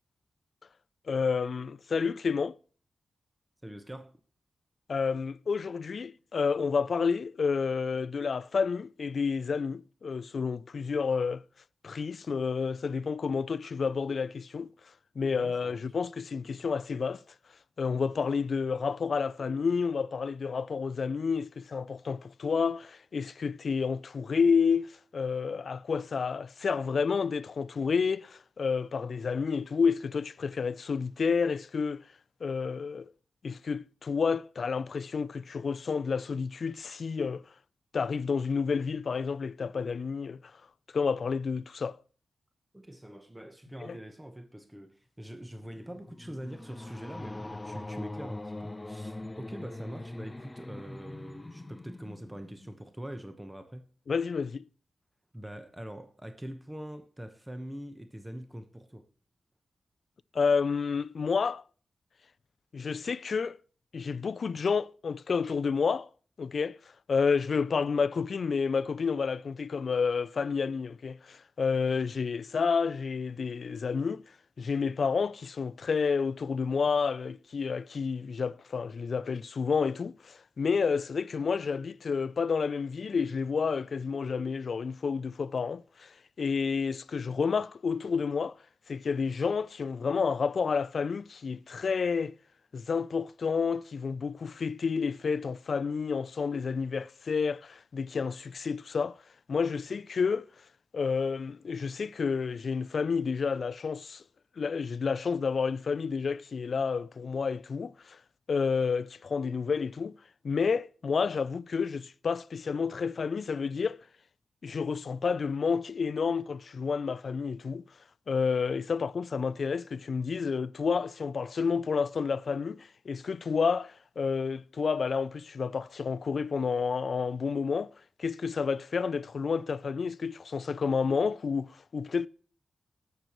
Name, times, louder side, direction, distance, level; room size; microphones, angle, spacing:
voice 1, 1.1-2.5 4.9-11.4 11.8-14.7 15.2-17.2 17.8-32.0 32.4-33.1 33.4-37.4 37.9-40.4 40.9-42.0 43.8-44.0 54.1-54.6 60.3-61.6 62.7-63.6 63.9-66.1 66.4-66.8 67.1-74.2 74.6-88.6 88.9-92.3 92.7-99.2 99.5-100.4 100.9-104.2 104.6-108.2 108.5-110.2 110.4-114.0 114.6-117.8 118.3-127.9 128.2-132.3, left 5 dB, 65° left, 0.4 m, -30 dB
voice 2, 3.6-4.2 15.3-15.8 42.7-53.9 55.3-59.1, equal, 15° right, 1.0 m, -43 dB
sound 1, 45.5-52.8, left 2 dB, 20° left, 0.7 m, -42 dB
19.5 x 6.6 x 3.1 m
cardioid pair, 75°, 0 cm